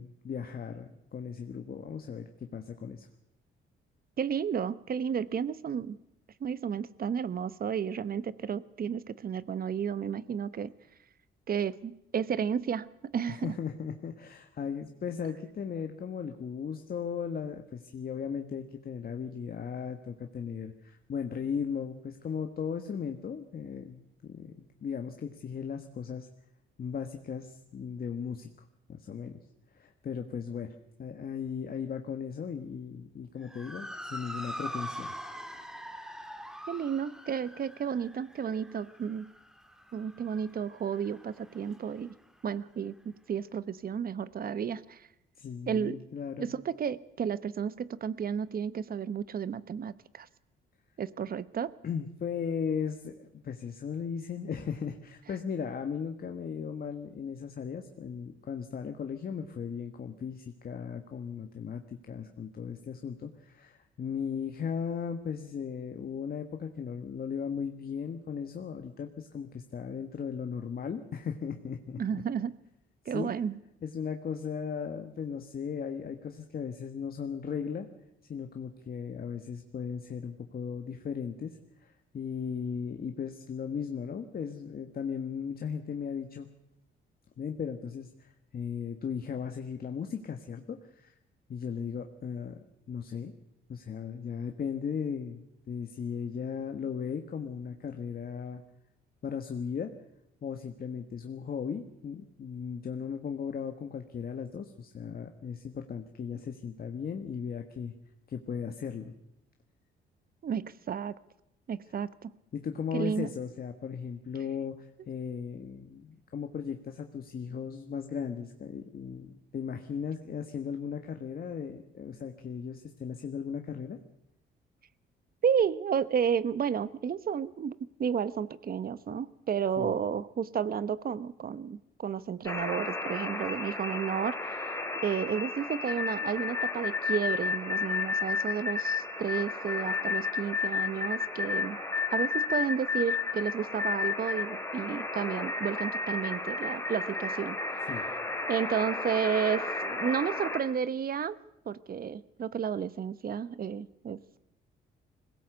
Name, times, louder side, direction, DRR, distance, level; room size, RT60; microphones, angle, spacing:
voice 1, 0.0-3.1 13.3-26.3 26.8-28.5 28.9-29.4 29.7-30.7 31.0-35.1 45.4-46.5 51.8-72.2 73.1-73.3 73.8-77.9 78.3-86.5 87.4-91.1 91.5-92.6 92.9-93.3 93.7-98.6 99.2-99.9 100.4-107.9 108.3-109.1 112.5-124.0 129.8-129.9 147.9-148.1, left 7 dB, 50° left, 6 dB, 1.4 m, -37 dB
voice 2, 4.2-6.0 6.4-10.7 11.5-13.5 36.7-39.3 39.9-42.1 42.4-45.0 45.7-46.0 46.4-50.3 51.0-51.7 72.0-72.6 73.1-73.6 110.4-111.1 111.7-112.3 112.9-113.3 125.4-134.8 135.0-141.8 142.1-147.6 148.5-151.4 151.7-154.2, right 7 dB, 50° right, 17 dB, 0.9 m, -32 dB
Motor vehicle (road) / Siren, 33.4-42.0, equal, 5° right, 1.8 m, -43 dB
sound 1, 132.4-150.6, left 4 dB, 15° left, 3.7 m, -32 dB
21.0 x 17.0 x 8.0 m, 0.85 s
cardioid pair, 90°, 20 cm